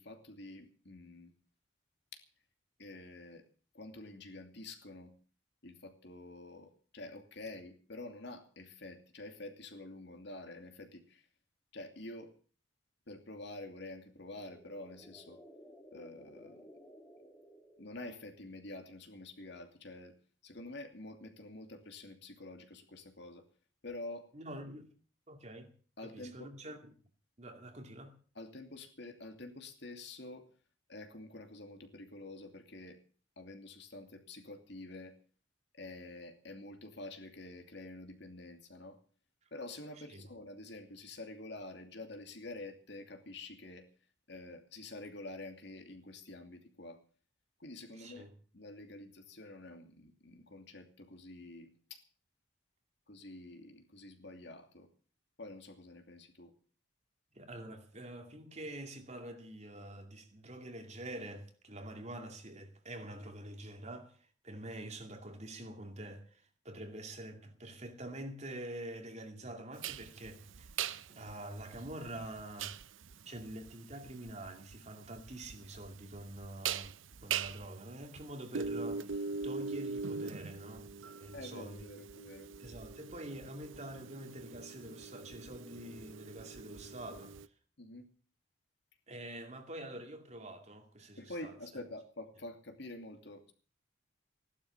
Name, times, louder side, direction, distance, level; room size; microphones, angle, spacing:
voice 1, 0.0-1.3 2.1-2.2 2.8-3.4 3.7-5.1 5.6-11.3 11.7-12.3 13.1-15.4 15.9-16.6 17.8-20.1 20.4-23.5 23.8-24.3 26.0-26.5 28.3-30.5 30.9-33.0 33.4-35.2 35.7-39.0 39.5-43.9 44.3-47.0 47.6-52.0 53.1-54.9 55.4-56.5 81.3-82.5 87.8-88.1 91.2-93.5, left 2 dB, 60° left, 2.7 m, -48 dB
sound 1, 14.1-18.3, equal, 15° left, 2.3 m, -57 dB
voice 2, 24.3-24.9 25.3-25.7 26.0-26.9 27.4-28.2 40.1-40.3 48.0-48.3 57.3-72.9 73.3-81.9 82.6-87.5 89.1-91.5, right 1 dB, 35° right, 2.4 m, -46 dB
sound 2, 69.8-87.5, right 6 dB, 80° right, 0.7 m, -42 dB
16.5 x 11.5 x 7.1 m
head